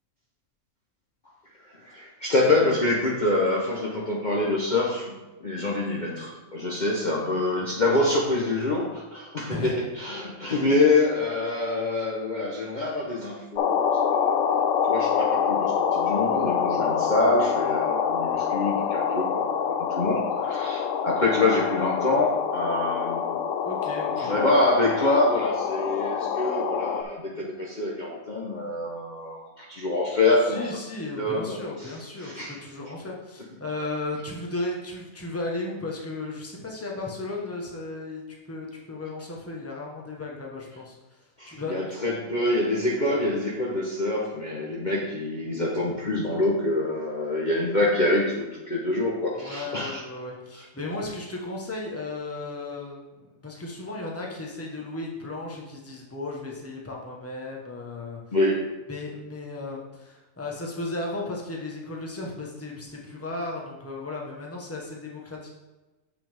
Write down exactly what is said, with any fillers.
Je t'appelle parce que, écoute, euh, à force de t'entendre parler de surf, et j'ai envie d'y mettre. Je sais, c'est un peu c'est la grosse surprise du jour, mais, mais, euh, voilà, j'aimerais avoir des infos parce que, tu vois, je suis pas le plus gros sportif du monde. Mais bon, je vais à la salle, je fais un peu de muscu, du cardio comme, comme tout le monde. Après, tu vois, j'ai plus vingt ans. Euh, Ok, je voudrais ok. voir avec toi, voilà, c'est est-ce que, voilà, dès que tu as dépassé la quarantaine, euh, on peut toujours en faire, si Si, si, euh, bien minimum. sûr, bien sûr, tu peux toujours en faire. Euh, tu voudrais, tu, tu vas aller où? Parce que je sais pas si à Barcelone, euh, ça- tu peux, tu peux vraiment surfer. Il y a rarement des vagues là-bas, je pense. Tu Il y vas, a tu... très peu, il y a des écoles, il y a des écoles de surf, mais les mecs, ils, ils attendent plus dans l'eau que, euh, il y a une vague qui arrive tout- toutes les deux jours, quoi. Ouais, ouais, ouais, ouais. Mais moi, ce que je te conseille, euh, parce que souvent, il y en a qui essayent de louer une planche et qui se disent, bon, je vais essayer par moi-même. euh, Oui, Mais, mais euh, euh, ça se faisait avant parce qu'il y a les écoles de surf, bah, c'était, c'était plus rare. Donc euh, voilà, mais maintenant c'est assez démocratique.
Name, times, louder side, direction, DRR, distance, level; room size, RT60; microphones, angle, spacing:
voice 1, 1.7-5.1 5.4-13.8 14.1-14.4 14.9-23.3 24.2-30.6 31.2-31.9 32.2-32.6 41.4-50.0 58.3-58.7, left 2 dB, 35° left, -4 dB, 1.1 m, -26 dB
sound 1, 13.6-27.0, left 7 dB, 70° left, 0.9 m, -26 dB
voice 2, 23.7-24.4 30.4-41.8 49.4-58.2 58.9-65.5, left 2 dB, 10° left, -2 dB, 1.2 m, -35 dB
7.7 x 6.1 x 3.6 m, 1.1 s
omnidirectional pair, 1.5 m